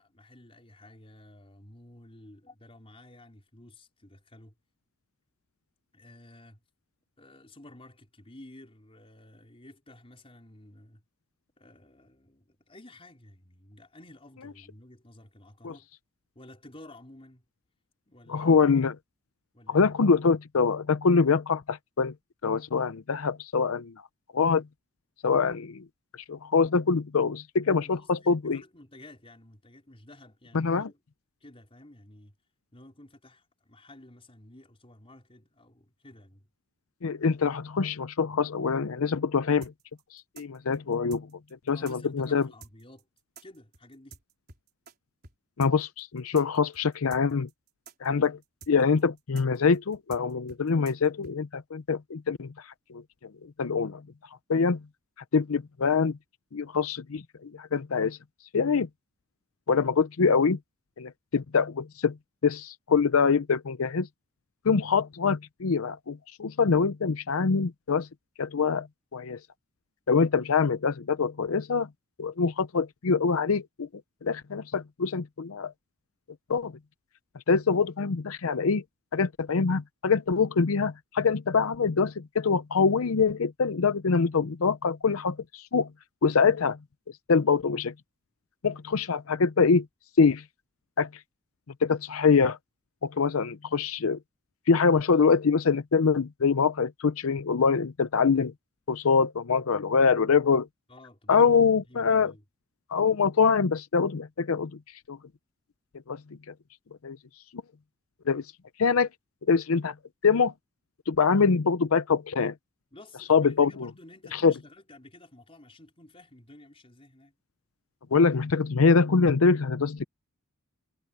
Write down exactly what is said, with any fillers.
محل اي حاجة، مول، ده لو معاه يعني فلوس تدخله. آه آه سوبر ماركت كبير، آه يفتح مثلا آه اي حاجة يعني. ده انهي الافضل ماشي. من وجهة نظرك، العقارات بص، ولا التجارة عموما هو ولا ال... ولا هو ده ايه؟ كله يعتبر تجارة، ده كله بيقع تحت بند التجارة، سواء ذهب سواء عقارات سواء مشروع خاص، ده كله تجارة. بس الفكرة مشروع خاص بس برضه إيه؟ تجارة منتجات يعني، منتجات مش ذهب ما يعني، أنا معاك. تجارة كده فاهم يعني. ان هو يكون فتح محل مثلا ليه، او سوبر ماركت او كده يعني. انت لو هتخش مشروع خاص اولا يعني لازم برضه فاهم مشروع خاص ايه مزاياته وعيوبه برضه. انت اه مثلا من مثلا ضمن تجارة مزايا، العربيات كده، الحاجات دي. ما بص بص، المشروع الخاص بشكل عام عندك يعني انت مزايته او من ضمن مميزاته ان انت هتكون انت انت المتحكم الكامل، انت الاونر، انت حرفيا هتبني براند كبير خاص بيك في اي حاجه انت عايزها. بس في عيب ولا مجهود كبير قوي انك تبدا وتسيب، بس كل ده يبدا يكون جاهز، في مخاطره كبيره، وخصوصا لو انت مش عامل دراسه جدوى كويسه. لو انت مش عامل دراسه جدوى كويسه يبقى في مخاطره كبيره قوي عليك، وفي الاخر تلاقي نفسك فلوسك كلها ضابط. انت لسه برضه فاهم بتدخل على ايه، حاجه انت فاهمها، حاجه انت موقن بيها، حاجه انت بقى عامل دراسه جدوى قويه جدا لدرجه انك مت- متوقع كل حركات السوق. وساعتها ستيل برضه مشاكل. ممكن تخش على حاجات بقى ايه، سيف، اكل، منتجات صحيه. ممكن مثلا تخش في حاجه مشهوره دلوقتي مثلا انك تعمل زي مواقع التوتشرنج اونلاين، انت بتعلم كورسات برمجه، لغات، whatever. اه تجارة او بقى اونلاين. او مطاعم، بس ده برضه محتاجه برضه شغل، دراسة الجدوى عشان تبقى دارس السوق ودارس مكانك ودارس اللي انت هتقدمه، وتبقى عامل برضه باك اب بلان، بلس اصابه محتاجة برضه برضو ان انت تكون الخبره. اشتغلت قبل كده في مطاعم عشان تكون فاهم الدنيا ماشية ازاي هناك. بقول لك محتاجه، ما هي ده كله يندرج تحت دراسه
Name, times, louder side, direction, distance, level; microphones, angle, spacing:
voice 1, 0.0-4.5 5.9-6.6 7.2-11.0 11.6-15.9 16.3-17.4 18.1-18.7 19.5-19.9 27.8-31.0 31.4-32.3 32.7-36.5 41.7-43.1 43.4-44.2 100.9-102.4 112.9-117.4, left 1 dB, 25° left, 4.9 m, -52 dB
voice 2, 18.3-19.0 19.7-22.1 22.4-23.9 24.3-24.6 25.2-25.8 26.3-28.6 30.5-30.9 37.0-39.7 40.1-41.3 41.7-42.5 45.6-47.5 48.0-48.4 48.7-52.5 52.9-53.0 53.6-54.0 54.5-54.8 55.3-56.2 56.5-58.2 58.5-58.9 59.7-60.6 61.0-62.2 62.4-64.1 64.6-68.1 68.4-68.9 69.1-69.4 70.1-71.9 72.2-73.9 74.2-75.7 76.5-76.7 77.5-78.8 79.1-85.9 86.2-86.8 87.3-87.9 88.6-89.9 90.2-90.4 91.0-91.1 91.8-92.6 93.0-94.2 94.7-98.5 98.9-100.7 101.3-102.3 102.9-104.7 105.1-105.2 106.1-106.2 107.0-107.2 108.3-108.4 108.8-109.1 109.5-109.9 110.2-110.5 111.1-112.5 113.3-113.9 114.3-114.5 118.1-120.0, left 5 dB, 85° left, 0.6 m, -24 dB
sound 1, 39.6-44.9 45.2-45.4 45.6-51.4, right 5 dB, 45° right, 4.3 m, -50 dB
head